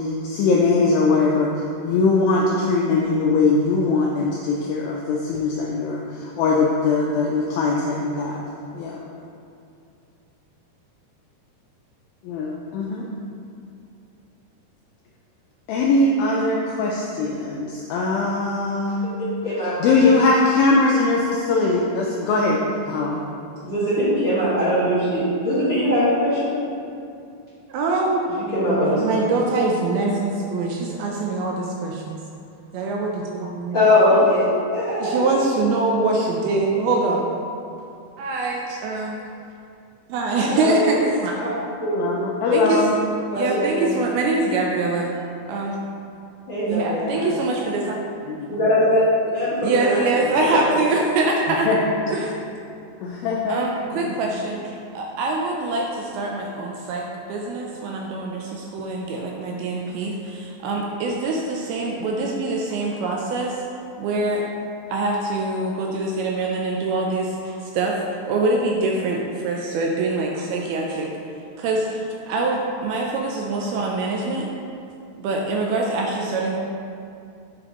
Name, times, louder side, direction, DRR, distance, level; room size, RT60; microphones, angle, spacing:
voice 1, 0.0-1.5 1.8-8.4 8.8-8.9 12.2-13.1 15.7-19.1 19.8-23.2 41.9-42.9 48.3-48.5 51.5-52.0 53.0-53.6, left 3 dB, 85° left, -2 dB, 2.1 m, -21 dB
voice 2, 19.4-20.1 23.6-26.6 28.5-29.0 33.7-35.3 40.3-41.1 41.4-41.5 41.8-42.1 43.3-43.8 46.5-47.3 48.5-50.7 52.0-52.1 53.9-54.1, left 1 dB, 45° left, -13 dB, 1.5 m, -21 dB
voice 3, 27.7-28.5 29.0-32.2 32.7-33.8 35.0-37.2 38.2-39.2 40.1-41.3 42.5-42.8 43.3-45.1 45.5-45.8 46.7-48.0 49.6-51.7 52.1-52.3 53.5-63.6 64.0-64.5 64.9-71.1 71.6-74.5 75.2-76.6, right 3 dB, 80° right, -1 dB, 2.3 m, -24 dB
9.6 x 5.0 x 3.0 m, 2.5 s
omnidirectional pair, 4.8 m